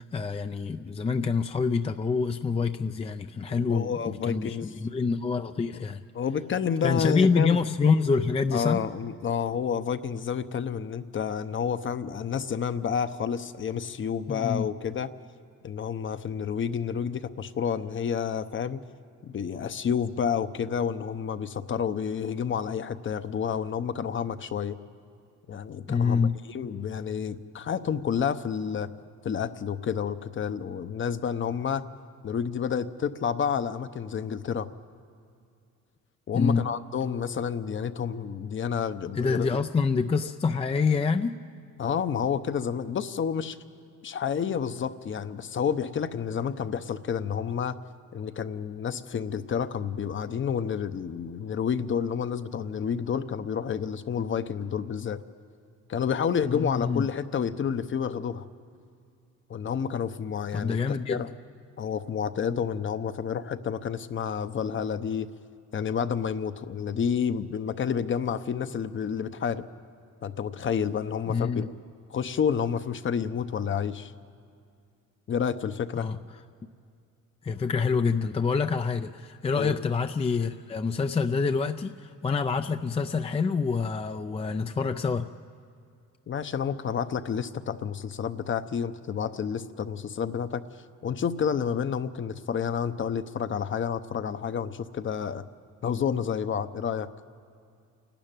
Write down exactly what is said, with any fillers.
آه يعني زمان كانوا اصحابي بيتابعوه، اسمه فايكنجز، يعني كان حلو، هو كان بيقول فايكنجز. ان هو لطيف يعني. هو بيتكلم كان بقى شبيه بجيم اوف فاهم. ثرونز والحاجات دي، صح؟ اه اه هو فايكنجز ده بيتكلم ان انت ان هو فاهم الناس زمان بقى خالص ايام السيوف بقى مم. وكده. ان هم في النرويج، النرويج دي كانت مشهوره ان هي فاهم بسيوف بقى وكده، وان هم بيسيطروا وبيهجموا على اي حته ياخدوها، وان هم كانوا همك شويه. يعني كانوا مم. همجيين، يعني حياتهم كلها في ال... في القتل وكده والقتال. والناس بقى ان هم النرويج دي بدأت تطلع بقى على اماكن زي انجلترا، وهم كانوا مم. عندهم مثلا ديانتهم ديانة ايه ده؟ دي غير. اصلا دي قصة حقيقية يعني؟ اه ما هو كده زمان. بص هو مش مش حقيقية بالظبط يعني، بس هو بيحكي لك ان زمان كان بيحصل كده، ان هم ان كان ناس في انجلترا كانوا بيبقوا قاعدين، وان النرويج دول اللي هم الناس بتوع النرويج دول كانوا بيروحوا اللي اسمهم الفايكنج دول بالذات، كانوا بيحاولوا يهجموا على كل مم. حتة ويقتلوا اللي فيه وياخدوها. وان هم كانوا في مع... طب يعني ده جامد التفكير، جدا. هو في معتقدهم ان هم فاهم يروحوا حته مكان اسمها فالهالا دي، يعني بعد ما يموتوا ان دي المكان اللي بيتجمع فيه الناس اللي, ب... اللي بتحارب. فانت متخيل بقى ان هم فاهم مم. بيخشوا ان هم فاهم مش فارق يموت ولا يعيش. ايه رايك في الفكره؟ اه، هي فكرة حلوة جدا. طب اقول لك على حاجة، ايه رأيك قول. تبعت لي المسلسل ده دلوقتي، وانا ابعت لك مسلسل حلو و... ونتفرج سوا. ماشي، انا ممكن ابعت لك الليسته بتاعت المسلسلات بتاعتي، وانت تبعت لي الليسته بتاعت المسلسلات بتاعتك، ونشوف كده اللي ما بيننا. ممكن نتفرج انا وانت، قول لي اتفرج على حاجه انا اتفرج على حاجه، ونشوف كده لو ذوقنا زي بعض. ايه رايك؟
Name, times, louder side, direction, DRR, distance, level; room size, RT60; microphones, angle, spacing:
voice 1, 0.0-6.0 6.8-8.8 14.3-14.7 25.9-26.4 36.3-36.6 39.1-41.3 56.5-57.0 60.5-61.2 71.3-71.7 76.0-76.2 77.4-85.3, left 5 dB, 20° left, 8 dB, 0.4 m, -26 dB
voice 2, 3.5-4.9 6.1-7.6 8.5-15.1 15.6-18.8 19.2-24.8 25.5-28.9 29.2-31.8 32.2-34.7 36.3-39.5 41.8-43.6 44.0-47.8 48.1-55.2 55.9-58.5 59.5-61.3 61.8-65.3 65.7-69.6 70.2-71.7 72.1-74.1 75.3-76.1 79.5-79.8 86.3-90.6 91.0-95.4 95.8-97.1, left 7 dB, 40° left, 12 dB, 0.8 m, -30 dB
28.5 x 12.0 x 9.0 m, 2.4 s
cardioid pair, 120°, 31 cm